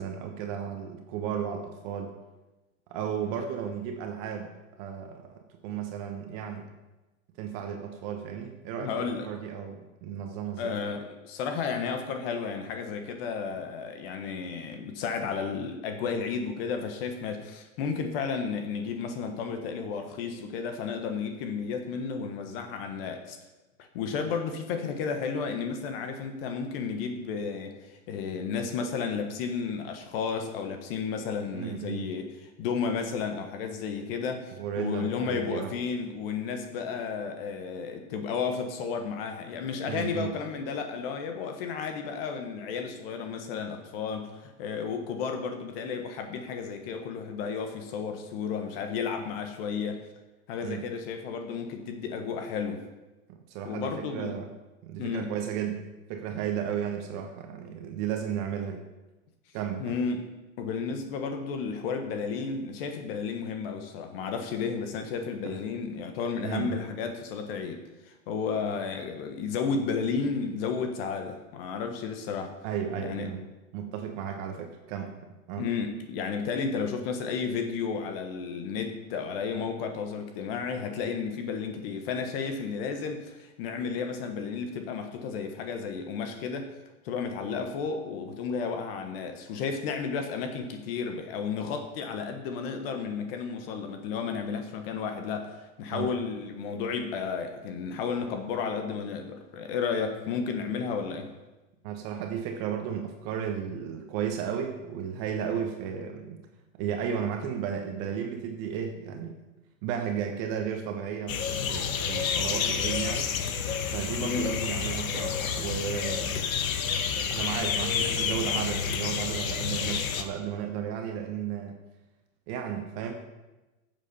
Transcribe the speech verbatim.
مثلا او كده على الكبار وعلى الاطفال. او برضو لو نجيب العاب آه تكون مثلا يعني تنفع للاطفال، فاهمني؟ ايه رايك في هقول الافكار دي او ننظمها ازاي؟ أه الصراحة يعني هي أفكار حلوة، يعني حاجة زي كده آه، يعني بتساعد على الأجواء العيد وكده، فشايف ماشي. ممكن فعلا ن- نجيب مثلا تمر تقلي هو رخيص وكده، فنقدر نجيب كميات منه ونوزعها على الناس. وشايف برضو في فكرة كده حلوة، إن مثلا عارف أنت ممكن نجيب آه، آه، ناس مثلا لابسين أشخاص، أو لابسين مثلا امم زي دومة مثلا أو حاجات زي كده، غوريلا واللي هم والحاجات يبقوا دي، اه. واقفين والناس بقى آه، تبقى واقفة تصور معاها، يعني مش أغاني بقى وكلام امم من ده، لا اللي هو يبقوا واقفين عادي بقى، العيال الصغيرة مثلا أطفال آه، والكبار برضو بتهيألي يبقوا حابين حاجة زي كده، كل واحد بقى يقف يصور صورة مش عارف يلعب معاه شوية، حاجة زي كده امم شايفها برضو ممكن تدي أجواء حلوة. بصراحة دي وبرضه ب... فكرة دي فكرة مم. كويسة جدا، فكرة هايلة أوي يعني بصراحة، يعني دي لازم نعملها دي. كمل. مم. وبالنسبة برضه لحوار البلالين، شايف البلالين مهمة أوي الصراحة، معرفش ليه بس أنا شايف البلالين يعتبر من أهم امم الحاجات في صلاة العيد. هو يزود بلالين يزود سعادة، معرفش ليه الصراحة. أيوه أيوه يعني أنا متفق معاك على فكرة، كمل. اه. امم يعني بالتالي انت لو شفت مثلا اي فيديو على النت او على اي موقع تواصل اجتماعي هتلاقي ان في بلالين كتير، فانا شايف ان لازم نعمل اللي هي مثلا البلالين اللي بتبقى محطوطه زي في حاجه زي قماش كده، بتبقى متعلقه فوق وبتقوم جايه واقعه على الناس، وشايف نعمل بقى في اماكن كتير، او نغطي على قد ما نقدر من مكان المصلى، ما اللي هو ما نعملهاش في مكان واحد، لا نحاول اه. الموضوع يبقى يعني نحاول نكبره على قد ما نقدر. ايه رايك، ممكن نعملها ولا ايه؟ أنا بصراحة دي فكرة برضو من الأفكار الكويسة أوي والهايلة أوي في. هي أيوه أنا معاك إن البل- البلالين بتدي إيه يعني بهجة كده غير طبيعية في في صلوات العيد يعني. فدي برضو لازم نعملها بصراحة، وأنا معاك معاك إن إحنا نزود عدد نزود عدد على قد ما نقدر على قد ما نقدر يعني، لأن يعني فاهم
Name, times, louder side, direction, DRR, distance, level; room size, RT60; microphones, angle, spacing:
voice 1, 0.0-2.1 2.9-6.7 7.4-10.7 31.5-32.1 34.6-35.7 39.9-40.3 50.6-50.8 53.5-54.5 54.8-55.8 56.1-58.9 59.5-60.0 65.4-65.6 66.4-66.7 72.6-73.5 73.7-75.7 95.9-96.1 101.8-106.4 106.8-109.4 109.8-113.3 113.9-116.4 117.2-121.8 122.5-123.1, right 8 dB, 35° right, 4 dB, 1.1 m, -34 dB
voice 2, 8.8-9.3 10.6-23.4 23.8-50.0 50.5-52.8 53.6-54.4 55.0-55.3 59.8-60.3 60.6-72.5 73.0-73.3 75.6-86.7 87.0-101.3 114.2-114.6, left 5 dB, 45° left, 6 dB, 1.4 m, -33 dB
sound 1, 111.3-120.2, left 7 dB, 70° left, 1.5 m, -29 dB
12.5 x 7.5 x 5.5 m, 1.1 s
hypercardioid pair, 150°, 42 cm